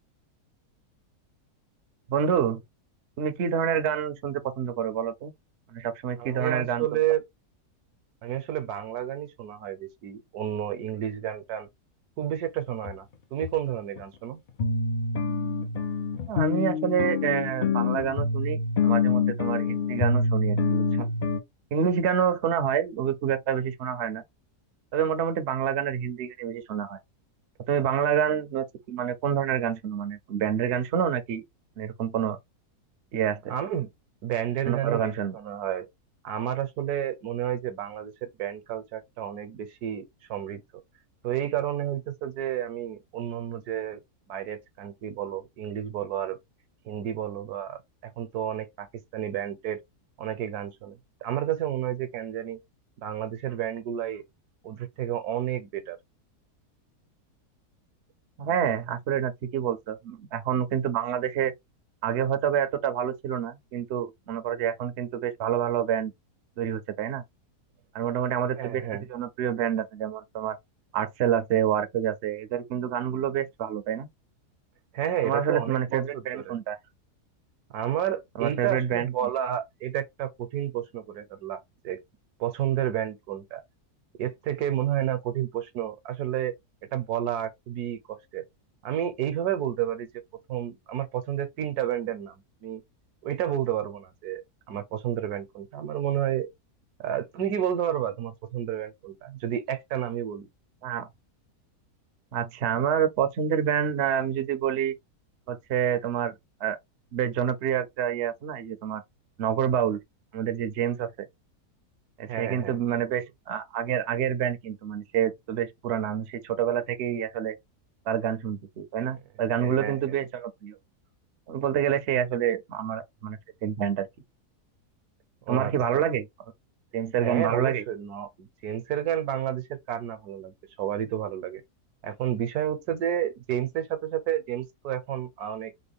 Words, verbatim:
বন্ধু, তুমি কি ধরনের গান শুনতে পছন্দ করো বলো তো? মানে সবসময় কি আমি ধরনের গান আসলে শুনতে? আমি আসলে বাংলা গানই শোনা হয় বেশি। অন্য ইংলিশ গান টান খুব বেশি একটা শোনা হয় না। তুমি কোন ধরনের গান শোনো? আমি আসলে আহ, বাংলা গানও শুনি, মাঝে মধ্যে তোমার হিন্দি গানও শুনি আর কি, বুঝছো? ইংলিশ গানও শোনা হয়, ওগুলো খুব একটা বেশি শোনা হয় না। তবে মোটামুটি বাংলা গান আর হিন্দি গানই বেশি শোনা হয়। তো তুমি বাংলা গান হচ্ছে কি- মানে কোন ধরনের গান শোনো? মানে ব্যান্ডের গান শোনো নাকি মানে এরকম কোনো ইয়ে আছে, আমি ব্যান্ডের অন্য গানই কারো গান বেশি শোনো? শোনা হয়। আমার আসলে মনে হয় যে বাংলাদেশের ব্যান্ড কালচারটা অনেক বেশি সমৃদ্ধ। তো এই কারণে হইতেছে যে আমি অন্য অন্য যে বাইরের কান্ট্রি বলো, ইংলিশ বলো আর হিন্দি বলো, বা এখন তো অনেক পাকিস্তানি ব্যান্ডের অনেকে গান শোনে। আমার কাছে মনে হয় যে কেন জানি বাংলাদেশের ব্যান্ড গুলাই ওদের থেকে অনেক বেটার। হ্যাঁ, আসলে না, ঠিকই বলছো। এখন কিন্তু বাংলাদেশে আগে হয়তো বা এতটা ভালো ছিল না, কিন্তু মনে করো যে এখন কিন্তু বেশ ভালো ভালো ব্যান্ড তৈরি হচ্ছে, তাই না? আর মোটামুটি আমাদের তো হ্যাঁ, বেশ হ্যাঁ, কিছু জনপ্রিয় ব্যান্ড আছে, যেমন তোমার আর্টসেল আছে, ওয়ারফেজ আছে, এদের কিন্তু গানগুলো বেশ ভালো, তাই না? হ্যাঁ, তোমার এটা তো আসলে অনেক মানে ফেভারিট বছর ব্যান্ড ধরে। কোনটা? আমার তোমার এইটা ফেভারিট আসলে ব্যান্ড বলা, কোনটা? এটা একটা কঠিন প্রশ্ন করে ফেললা যে পছন্দের ব্যান্ড কোনটা। এর থেকে মনে হয় না কঠিন প্রশ্ন আসলে এটা বলা খুবই কষ্টের। আমি এইভাবে বলতে পারি যে প্রথম আমার পছন্দের তিনটা ব্যান্ডের নাম আমি ওইটা বলতে পারবো না যে আমার পছন্দের ব্যান্ড কোনটা। আমার মনে হয় আহ, তুমি কি বলতে পারবা তোমার পছন্দের ব্যান্ড কোনটা যদি একটা নামই বলি? আহ, আচ্ছা, আমার পছন্দের ব্যান্ড আমি যদি বলি হচ্ছে তোমার আহ, বেশ জনপ্রিয় একটা ইয়ে আছে না, এই যে তোমার নগর বাউল, আমাদের যে জেমস আছে, সে হ্যাঁ, কিন্তু হ্যাঁ, মানে বেশ আ- আগের আগের ব্যান্ড, কিন্তু মানে সে তো বেশ পুরানা, আমি সেই ছোটবেলা থেকেই আসলে তার গান শুনতেছি, তাই না? তার হ্যাঁ, গানগুলো হ্যাঁ, কিন্তু হ্যাঁ। বেশ জনপ্রিয়। বলতে গেলে সেই আসলে আমার মানে ফেভারিট ব্যান্ড আর কি। ও তোমার কি ভালো আচ্ছা। লাগে? জেমসের গান হ্যাঁ, ভালো লাগে? অবশ্যই ন জেমসের গান বাংলাদেশের কার না ভালো লাগবে, সবারই তো ভালো লাগে। এখন বিষয় হচ্ছে যে জেমসের সাথে সাথে জেমস তো এখন অনেক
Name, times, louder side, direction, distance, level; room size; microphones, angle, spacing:
voice 1, 2.1-2.6 3.2-5.3 5.7-7.0 16.3-21.1 21.7-24.2 24.9-27.0 27.7-31.4 31.8-32.4 33.1-33.5 34.7-35.3 58.4-61.5 62.0-66.1 66.6-67.2 67.9-68.8 69.1-70.6 70.9-74.1 75.2-76.8 78.4-79.1 100.8-101.1 102.3-104.9 105.5-106.3 106.6-106.8 107.1-109.0 109.4-110.0 110.3-111.3 112.2-117.6 118.1-120.8 121.5-124.1 125.5-126.3 126.9-127.8, right 9 dB, 60° right, 0.7 m, -27 dB
voice 2, 6.2-7.2 8.2-11.7 12.2-14.4 33.5-33.9 34.2-35.9 36.2-40.6 41.2-44.0 44.3-46.4 46.8-48.9 49.1-49.8 50.2-52.6 53.0-54.3 54.6-56.0 68.6-69.1 74.9-76.6 77.7-82.0 82.4-83.6 84.2-86.5 86.9-88.4 88.8-90.1 90.5-92.8 93.2-94.4 94.7-96.5 97.0-100.5 112.3-113.0 119.6-120.1 125.5-126.0 127.2-131.6 132.0-135.7, right 11 dB, 75° right, 1.2 m, -31 dB
sound 1, 12.8-12.9 13.4-13.5 14.0-14.1 14.6-21.4, left 4 dB, 55° left, 0.5 m, -26 dB
3.9 x 2.2 x 3.5 m
omnidirectional pair, 1.7 m